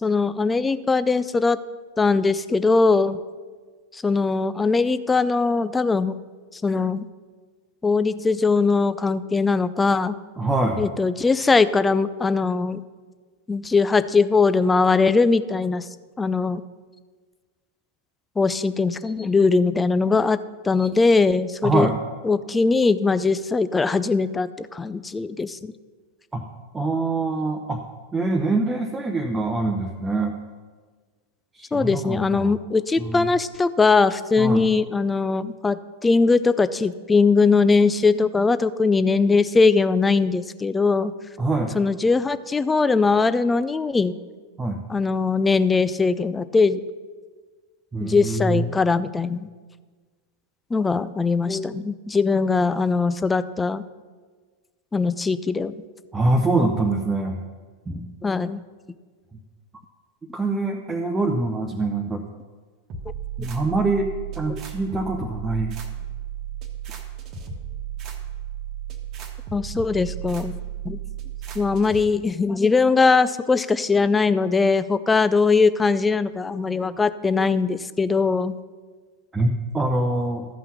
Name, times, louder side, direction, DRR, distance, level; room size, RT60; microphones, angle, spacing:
voice 1, 0.0-1.6 2.0-3.2 3.9-6.2 6.5-7.1 7.8-10.1 10.8-12.8 13.5-15.9 16.2-16.6 18.4-20.4 20.6-21.9 22.2-25.7 31.7-41.1 41.7-44.1 44.9-46.8 48.0-49.5 50.7-53.8 54.9-55.7 58.2-58.6 63.4-63.5 64.5-64.6 69.5-70.6 70.8-71.0 71.6-78.6, left 4 dB, 10° left, 14 dB, 0.4 m, -20 dB
voice 2, 10.4-10.8 21.6-22.0 26.3-26.4 26.7-27.8 28.1-30.3 31.5-32.5 33.0-33.3 34.4-34.6 41.4-41.7 44.6-44.8 47.9-48.7 56.1-57.4 57.9-58.1 60.3-62.2 63.4-65.8 79.3-80.5, right 2 dB, 10° right, 2 dB, 0.8 m, -24 dB
sound 1, 62.9-72.0, right 9 dB, 35° right, 1.3 m, -34 dB
13.5 x 5.5 x 5.8 m, 1.4 s
figure-of-eight pair, 90°, 0 cm